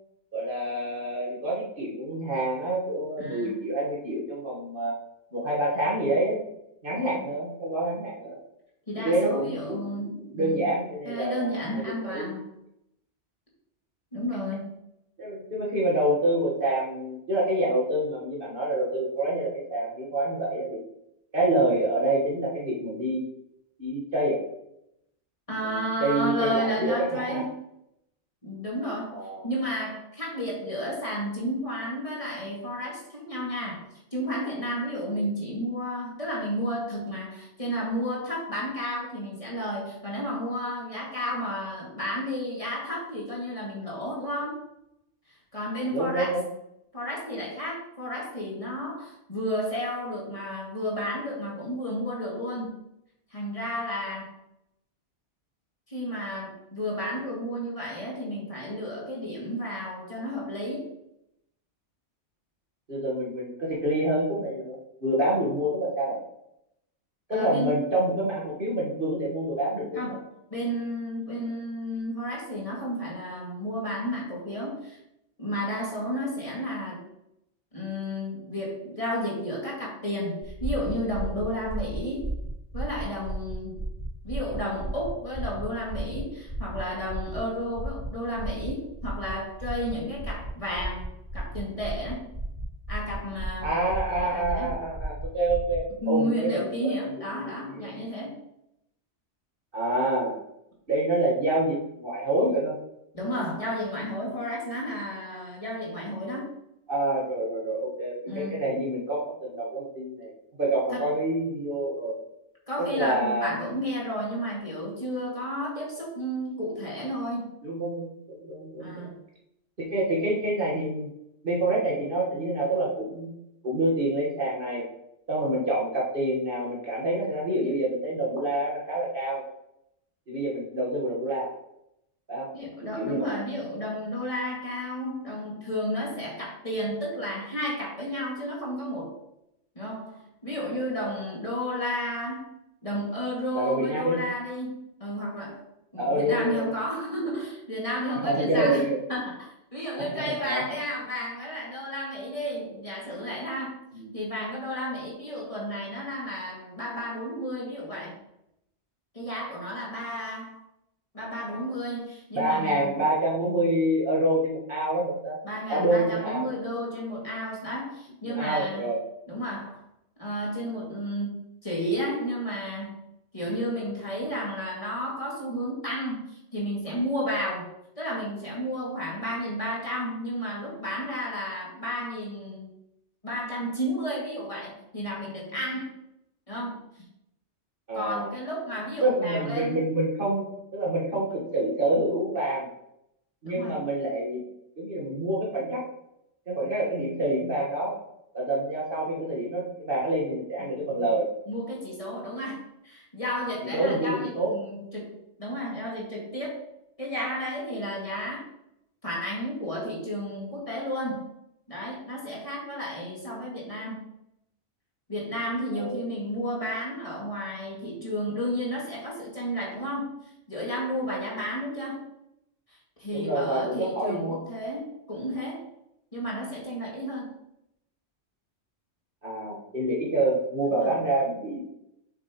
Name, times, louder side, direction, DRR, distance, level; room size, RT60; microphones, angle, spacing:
voice 1, 0.3-4.9 5.3-6.4 6.8-8.4 9.0-10.0 10.3-12.3 15.2-20.8 21.3-23.2 23.8-24.4 25.6-27.5 29.1-29.5 45.9-46.4 62.9-66.2 67.3-70.2 93.6-96.9 97.3-97.4 97.8-97.9 99.7-100.4 100.9-102.7 106.9-110.3 110.6-112.1 112.9-113.6 117.6-119.1 119.8-121.1 121.4-123.3 123.6-124.8 125.3-129.4 130.3-131.5 132.3-132.5 133.0-133.4 143.5-144.2 146.0-146.7 148.2-149.0 150.0-150.6 154.0-154.1 162.3-165.4 165.7-166.5 168.2-169.0 187.9-188.3 189.0-192.7 193.4-194.4 194.8-195.8 196.5-197.9 198.3-201.2 203.7-204.6 215.7-216.0 223.1-224.4 229.2-231.6, right 1 dB, 50° right, -4 dB, 1.7 m, -27 dB
voice 2, 3.2-3.7 6.9-7.2 8.9-10.8 11.0-12.5 14.1-14.7 25.5-27.5 28.4-44.5 45.5-46.3 46.9-52.8 53.3-54.4 55.9-60.9 67.3-67.8 69.9-75.0 75.4-77.0 77.7-82.3 82.7-83.8 84.2-92.3 92.9-93.7 94.2-94.7 96.0-98.3 103.1-106.5 108.2-108.6 110.9-111.0 112.7-117.5 118.8-119.2 132.5-139.1 139.8-142.5 142.8-145.6 145.9-153.8 154.1-158.2 159.1-160.6 161.1-163.0 165.4-168.9 169.3-169.8 170.2-173.0 173.3-177.7 178.0-182.7 183.2-185.9 186.5-186.8 187.9-189.8 193.4-193.8 200.6-201.1 201.5-206.6 207.0-208.4 209.0-211.2 211.7-214.0 215.1-220.1 220.5-222.0 223.0-225.6 226.1-227.3 230.7-230.9, equal, 30° left, -5 dB, 2.4 m, -32 dB
sound 1, 80.4-95.8, right 1 dB, 10° left, 2.9 m, -35 dB
7.4 x 6.5 x 3.0 m, 0.81 s
omnidirectional pair, 1.2 m